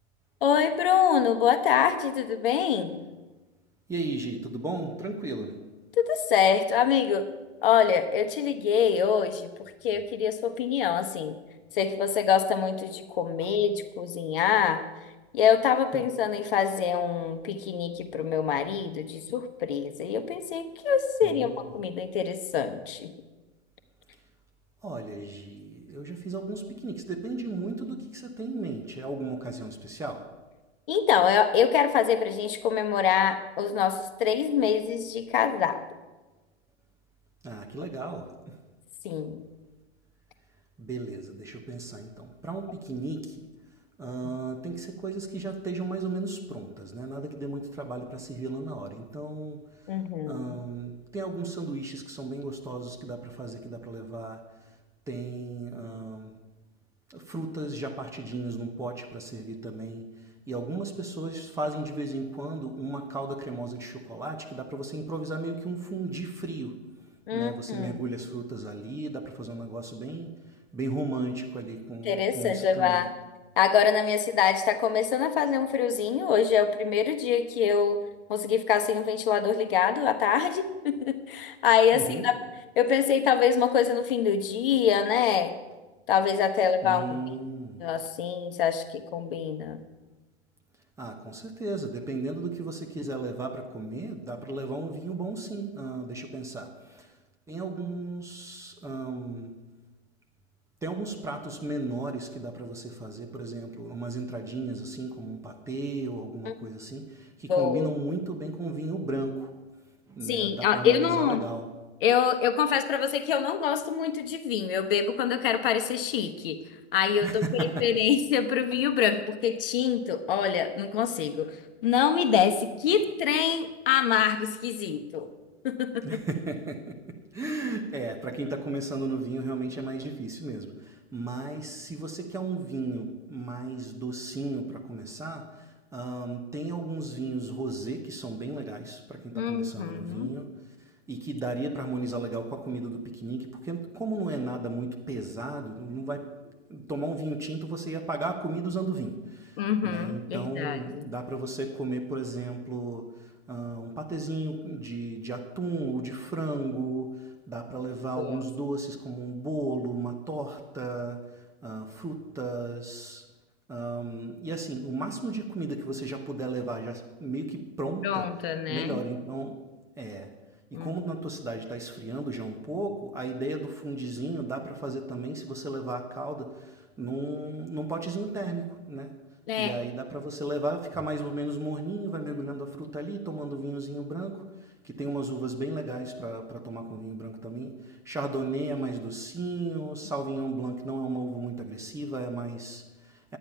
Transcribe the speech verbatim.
Oi, Bruno, boa tarde, tudo bem? E aí, Gi, tudo bom? Tranquilo. Tudo certo, amigo. Olha, eu te liguei hoje porque eu queria sua opinião, assim. Sei que você gosta muito de comer, de cozinhar, e aí eu tava pensando em fazer um piquenique pro meu marido de surpresa, e eu pensei, o que seria uma comida interessante? Olha, Gi, eu já fiz alguns piqueniques. Depende muito do que que você tem em mente. É alguma ocasião especial? Então, eu, eu quero fazer pra gente comemorar os nossos três meses de casado. Ah, que legal. Sim. Beleza, deixa eu pensar então. Para um piquenique, ah, tem que ser coisas que já estejam mais ou menos prontas, né? Nada que dê muito trabalho para servir lá na hora. Então, Uhum. ah, tem alguns sanduíches que são bem gostosos que dá para fazer, que dá para levar. Tem ah, frutas já partidinhas num pote para servir também. E algumas pessoas fazem de vez em quando uma calda cremosa de chocolate que dá para você improvisar meio que um fondue frio, né? Você Uhum. mergulha as frutas ali, dá para fazer um negócio bem, bem romântico ali com, com Interessante isso também. levar. Agora na minha cidade está começando a fazer um friozinho. Hoje é o primeiro dia que eu consegui ficar sem o ventilador ligado à tarde. Aí assim, dá- eu pensei talvez uma coisa no fim do dia, né? Talvez até levar um vinho Hum, assim, você acha que combina? ah, com certeza. Dependendo do que você quiser levar para comer, dá para levar um vinho bom sim. Ah, deixa eu pensar. Tem alguns ahn, Tem alguns pratos menores que dá para você fazer, por exemplo, umas entradinhas assim, como um patê ou alguma coisa assim, que combinam Boa. muito bem com vinho branco, né? Sim, Dá para ó, eu harmonizar não. legal. Eu, eu confesso pra você que eu não gosto muito de vinho. Eu bebo quando eu quero parecer chique. Aí eu dou preferência pro vinho branco, porque tinto, olha, não consigo. Não me desce. Que trem amargo, esquisito. É, para quem está começando no vinho realmente é mais difícil mesmo. Mas se você quer um vinho mais docinho para começar, ahn, tem alguns vinhos rosé que são bem legais para quem está começando no Uhum. vinho e que daria para harmonizar legal com a comida do piquenique, porque como não é nada muito pesado, não vai tomar um vinho tinto, você ia pagar a comida usando vinho, né? Uhum. Então Verdade. dá para você comer, por exemplo, ah, um patezinho de, de atum ou de frango, dá para levar alguns Boa. doces como um bolo, uma torta, ah, frutas. Ahn, e assim, o máximo de comida que você já puder levar já meio que pronta, Pronta, melhor. né? Então, é. E como na tua cidade está esfriando já um pouco, a ideia do fundizinho dá para fazer também se você levar a calda num, num potezinho térmico, né? E É, aí dá para você levar, ficar mais ou menos morninho, vai mergulhando a fruta ali, tomando vinhozinho branco, que tem umas uvas bem legais para tomar com vinho branco também. Chardonnay é mais docinho, Sauvignon Blanc não é uma uva muito agressiva, é mais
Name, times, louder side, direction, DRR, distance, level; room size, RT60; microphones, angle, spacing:
voice 1, 0.4-3.0 6.0-7.3 7.6-11.4 11.7-14.8 15.3-23.1 30.9-35.8 39.0-39.4 49.9-50.6 67.3-68.0 72.0-73.1 73.6-78.0 78.3-82.4 82.8-85.5 86.1-87.2 87.8-89.8 106.4-106.5 107.5-107.9 110.3-111.4 112.0-116.6 116.9-125.3 125.6-126.2 139.3-140.3 149.6-151.1 158.2-158.4 168.0-169.0 170.7-170.9 179.5-179.7, left 8 dB, 55° left, 10 dB, 1.0 m, -25 dB
voice 2, 3.9-5.6 15.9-16.0 21.2-21.7 24.8-30.3 37.4-38.6 40.8-43.4 44.0-49.7 50.3-54.4 55.1-56.3 57.1-60.1 60.5-66.8 67.3-70.3 70.7-73.0 81.9-82.2 86.8-87.8 91.0-97.1 97.5-99.5 100.8-109.5 110.1-111.7 117.2-117.9 126.0-140.5 141.1-161.2 161.6-163.2 163.7-168.3 168.7-169.6 170.0-170.3 170.7-179.1 179.6-193.4, right 2 dB, 10° right, 4 dB, 0.8 m, -35 dB
11.0 x 9.0 x 5.6 m, 1.2 s
figure-of-eight pair, 110°, 33 cm